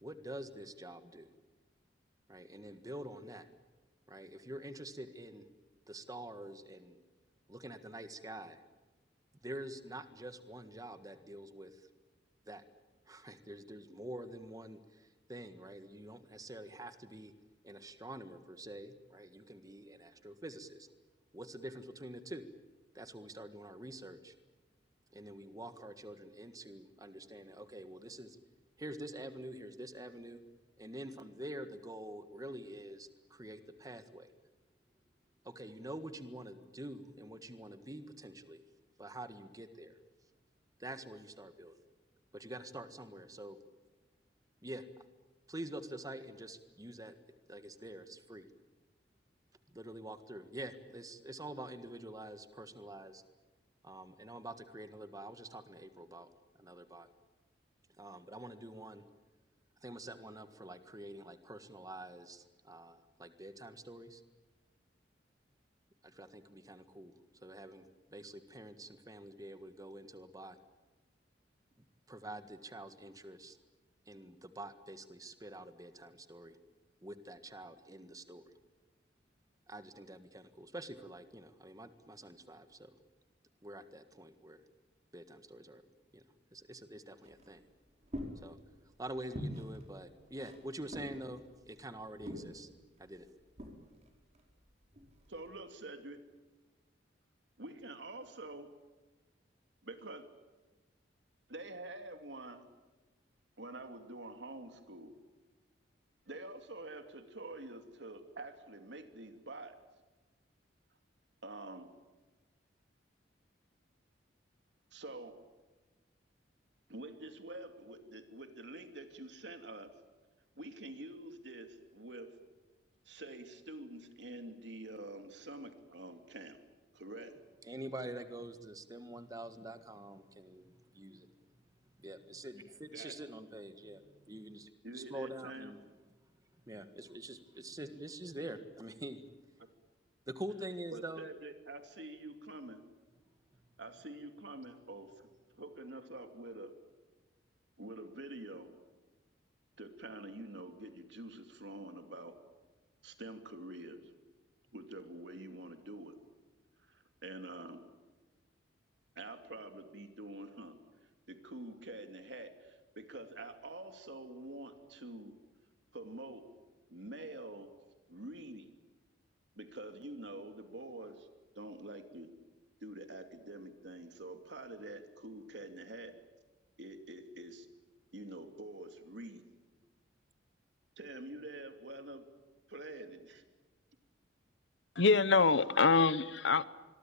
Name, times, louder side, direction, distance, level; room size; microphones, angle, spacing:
voice 1, 0.0-1.3 2.3-3.4 4.1-5.5 5.9-7.0 7.5-8.6 9.4-11.9 12.5-12.6 13.0-17.3 17.6-20.9 21.3-22.5 22.9-24.3 25.1-28.4 28.8-30.4 30.8-34.3 35.4-38.6 39.0-40.0 40.8-41.8 42.3-43.6 44.6-44.8 45.5-47.2 47.5-48.5 49.7-53.2 53.8-56.3 56.6-57.1 58.0-59.0 59.8-64.2 66.0-70.6 72.1-73.6 74.1-76.6 77.0-78.4 79.7-83.0 83.6-84.6 85.1-85.8 86.1-86.2 86.5-87.6 88.3-88.6 89.0-92.7 93.0-93.3 127.6-131.3 132.0-135.8 136.7-139.3 140.3-141.3, right 1 dB, 20° right, 1.6 m, -47 dB
sound 1, 87.2-95.6, equal, 35° right, 4.7 m, -47 dB
voice 2, 95.3-96.2 97.6-98.7 99.8-100.3 101.5-102.6 103.6-105.1 106.3-109.8 111.4-111.9 114.9-115.3 116.9-119.9 120.6-122.4 123.1-126.6 126.9-127.3 132.9-133.1 134.8-135.7 140.9-142.8 143.8-145.3 145.5-146.7 147.8-148.7 149.8-152.3 153.0-154.1 154.7-156.2 156.8-157.8 159.2-160.8 161.3-165.4 165.9-166.4 166.9-167.7 168.1-168.7 169.6-171.3 171.5-172.3 172.8-176.1 176.8-177.7 178.1-179.5 181.0-182.2 182.7-183.4, right 2 dB, 75° right, 2.8 m, -47 dB
voice 3, 184.9-186.6, left 4 dB, 80° left, 1.0 m, -25 dB
26.0 x 22.5 x 8.8 m
head